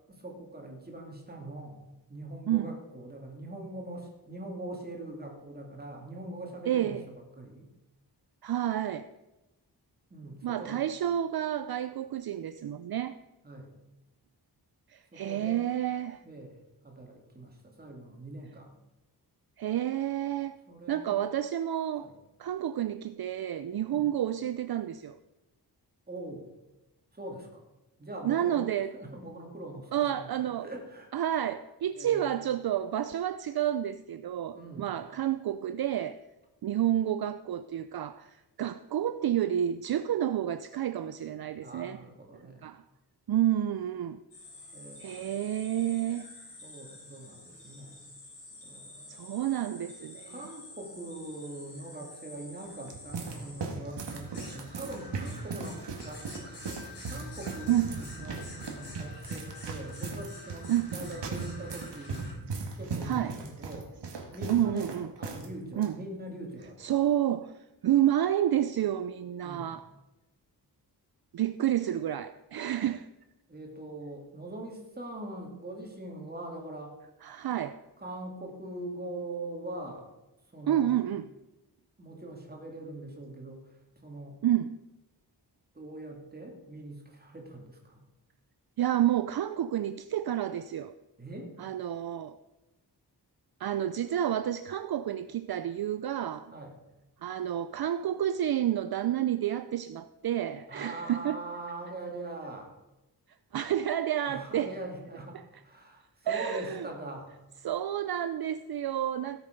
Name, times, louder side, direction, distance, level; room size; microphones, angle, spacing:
voice 1, 0.1-1.8 2.1-7.7 10.1-10.8 13.4-13.8 15.1-15.6 16.2-16.6 16.8-18.7 20.7-21.2 22.0-22.1 23.9-24.1 26.1-26.5 27.1-27.6 28.0-31.2 32.0-32.3 34.5-34.9 41.6-42.6 44.7-45.3 46.6-48.0 48.6-49.1 49.3-49.7 50.0-56.3 57.1-57.8 58.1-62.3 62.7-63.9 64.3-64.9 65.2-66.9 69.4-69.7 73.5-76.9 78.0-80.1 80.5-81.0 82.0-84.4 85.7-88.0 91.2-91.5 96.5-96.8 100.7-102.7 104.3-107.3, right 1 dB, 25° right, 2.4 m, -42 dB
voice 2, 6.7-7.1 8.4-9.1 10.4-13.2 14.9-16.2 19.6-20.6 20.9-22.1 22.4-25.2 28.2-28.9 29.9-30.7 31.1-36.2 36.6-42.0 42.6-42.8 43.3-44.2 45.0-46.3 49.1-50.3 57.7-57.9 60.7-60.9 63.0-63.4 64.5-65.1 65.8-66.0 66.8-69.9 71.3-73.1 77.2-77.8 80.7-81.3 84.4-84.8 88.8-90.9 91.6-92.4 93.6-96.5 97.2-101.4 103.5-104.7 106.3-106.8 107.6-109.4, right 11 dB, 65° right, 0.5 m, -30 dB
sound 1, 44.3-62.3, left 2 dB, 75° left, 5.5 m, -49 dB
sound 2, 52.6-65.5 65.7-65.9 66.6-66.9, right 4 dB, 85° right, 1.9 m, -38 dB
17.0 x 7.1 x 5.2 m
wide cardioid pair, 145°, 41 cm